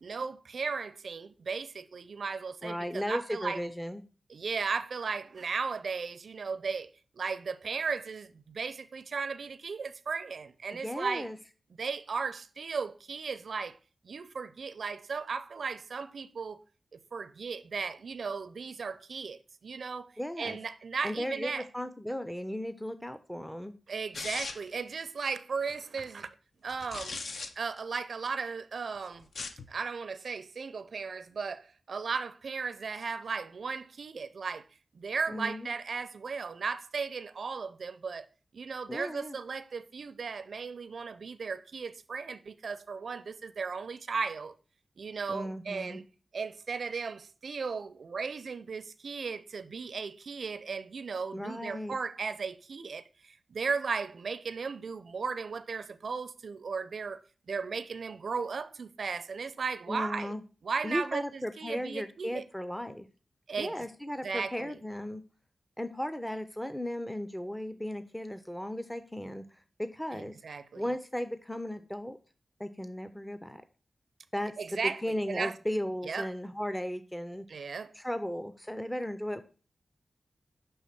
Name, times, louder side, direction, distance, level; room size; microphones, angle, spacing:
voice 1, 0.0-3.6 4.3-6.9 7.2-11.3 11.8-13.8 14.0-16.6 16.9-20.1 20.4-21.7 23.9-26.3 26.6-27.2 27.6-29.3 29.7-34.6 34.9-38.3 38.5-44.5 45.0-46.0 46.3-57.2 57.5-60.3 60.6-62.4 63.5-63.9 64.2-64.8 70.1-70.9 74.6-75.5 76.0-76.3 77.5-77.9, right 5 dB, 75° right, 0.4 m, -36 dB
voice 2, 2.6-4.0 10.7-11.4 20.2-20.6 21.0-23.7 35.3-35.7 38.9-39.4 45.3-46.0 51.3-52.0 59.9-60.4 60.8-63.1 63.6-65.2 65.8-70.4 70.8-72.2 72.6-73.6 74.3-77.4 77.9-79.4, equal, 10° left, 0.4 m, -36 dB
sound 1, 24.1-24.8 26.7-27.5 29.2-29.7, left 3 dB, 75° left, 0.7 m, -38 dB
6.2 x 3.3 x 5.7 m
wide cardioid pair, 105°, 0 cm